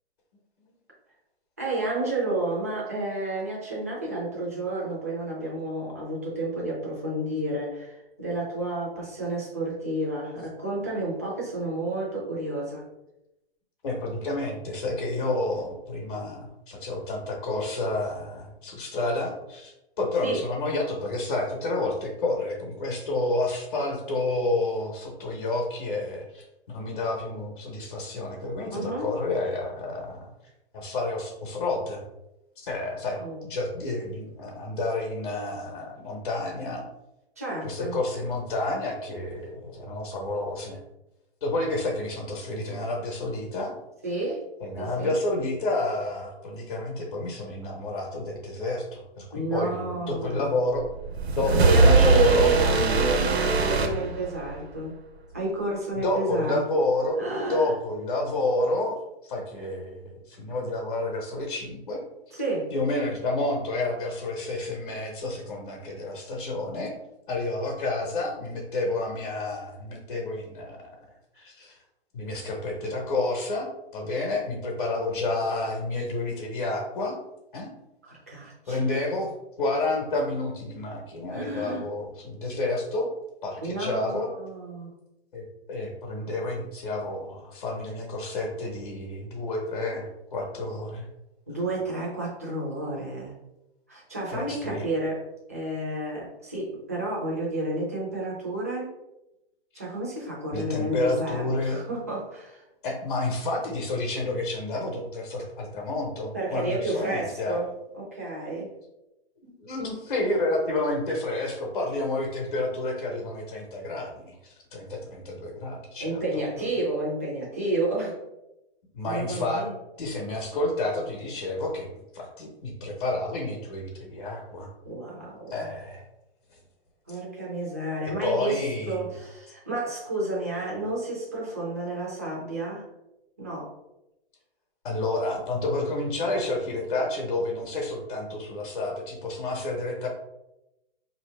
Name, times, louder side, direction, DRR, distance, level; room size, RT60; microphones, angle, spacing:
voice 1, 1.6-12.9 20.2-20.4 28.7-29.1 33.1-33.4 37.4-38.0 44.0-44.4 44.8-45.1 49.3-50.5 51.4-55.0 55.3-56.6 57.2-57.7 62.3-62.7 78.0-78.8 81.3-81.9 83.6-84.9 91.5-93.3 93.9-95.2 95.5-98.9 99.7-102.6 106.3-107.7 107.9-108.7 116.0-118.2 119.0-119.7 124.8-125.7 127.1-132.9 133.4-133.7, right 2 dB, 15° right, -5 dB, 0.4 m, -30 dB
voice 2, 13.8-30.3 30.7-32.0 32.6-36.8 37.6-40.8 41.4-43.7 44.6-50.9 51.2-52.5 55.9-57.2 57.5-59.0 59.3-62.0 62.7-66.9 67.3-70.9 71.3-71.8 72.1-73.7 73.9-77.2 77.5-77.7 78.7-83.1 83.4-84.3 85.3-91.1 91.5-91.6 94.3-94.9 100.5-101.8 102.8-107.6 109.6-116.2 118.9-119.6 120.0-124.7 125.5-126.0 127.1-127.2 128.2-129.1 134.8-140.1, left 2 dB, 40° left, 0 dB, 0.8 m, -30 dB
sound 1, 50.9-54.7, right 3 dB, 80° right, 0.8 m, -21 dB
4.9 x 2.8 x 3.2 m, 0.91 s
hypercardioid pair, 180°, 31 cm